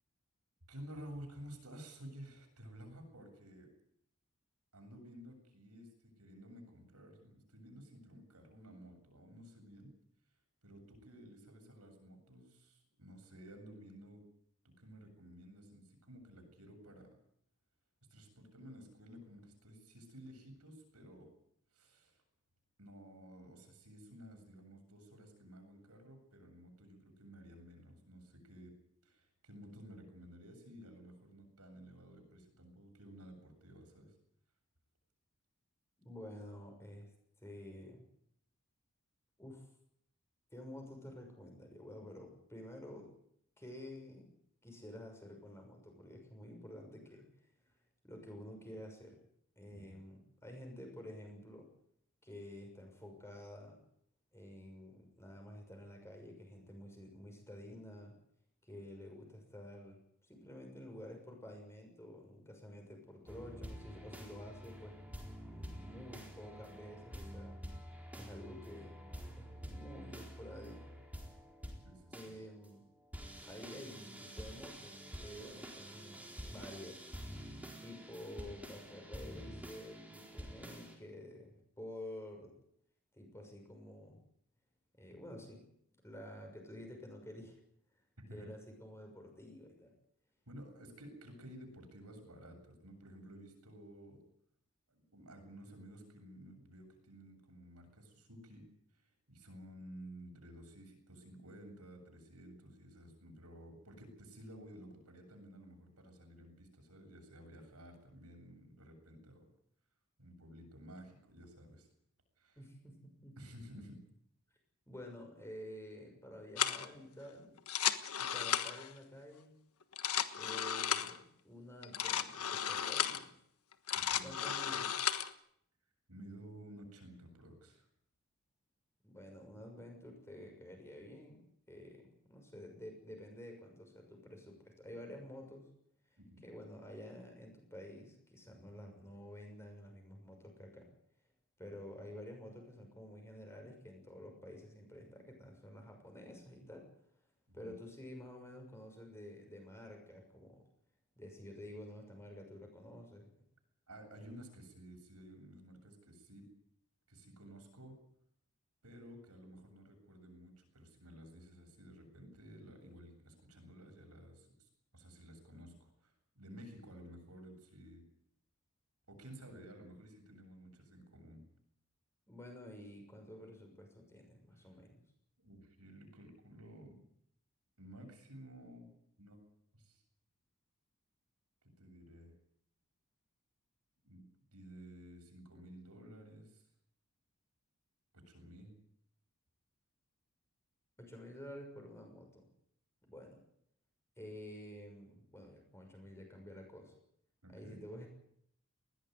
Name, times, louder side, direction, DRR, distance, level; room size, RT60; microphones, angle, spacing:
voice 1, 0.7-3.7 4.7-9.9 10.6-14.2 14.6-17.1 18.1-21.3 21.7-22.2 22.8-28.7 29.0-34.1 49.7-50.0 71.8-72.4 88.3-88.5 90.5-94.2 94.9-98.7 98.9-109.5 110.2-111.9 112.4-112.6 113.4-114.0 123.9-124.5 126.1-127.8 136.2-136.4 147.5-147.7 153.9-156.5 157.1-157.9 158.8-168.0 169.1-171.4 175.4-177.0 177.8-178.9 179.2-179.4 179.7-180.0 181.6-182.3 184.0-184.3 184.5-186.6 188.1-188.7 197.4-197.8, equal, 90° right, 4 dB, 7.7 m, -54 dB
voice 2, 36.0-37.1 37.4-38.0 39.4-39.7 40.5-43.1 43.6-44.3 44.6-47.2 47.6-47.7 48.0-49.2 49.6-51.7 52.2-53.8 54.3-58.1 58.6-65.0 65.5-67.6 68.1-69.0 69.4-70.9 72.1-72.8 73.4-77.0 77.8-82.5 83.1-84.2 84.9-85.6 86.0-87.6 88.3-89.9 112.6-113.4 114.9-117.5 118.2-119.5 120.3-123.3 124.2-125.0 129.0-135.7 136.1-140.9 141.6-146.9 147.5-150.6 151.2-153.3 172.3-175.0 191.0-192.5 193.1-193.4 194.2-196.9 197.5-198.1, left 1 dB, 10° left, 3 dB, 6.4 m, -50 dB
Worthless Scavenger, 63.3-81.0, equal, 5° right, 4.2 m, -49 dB
sound 1, 116.6-116.9 117.6-118.9 119.8-121.2 121.8-123.2 123.7-125.3, left 9 dB, 85° left, 1.4 m, -35 dB
20.5 x 17.0 x 9.6 m, 0.70 s
head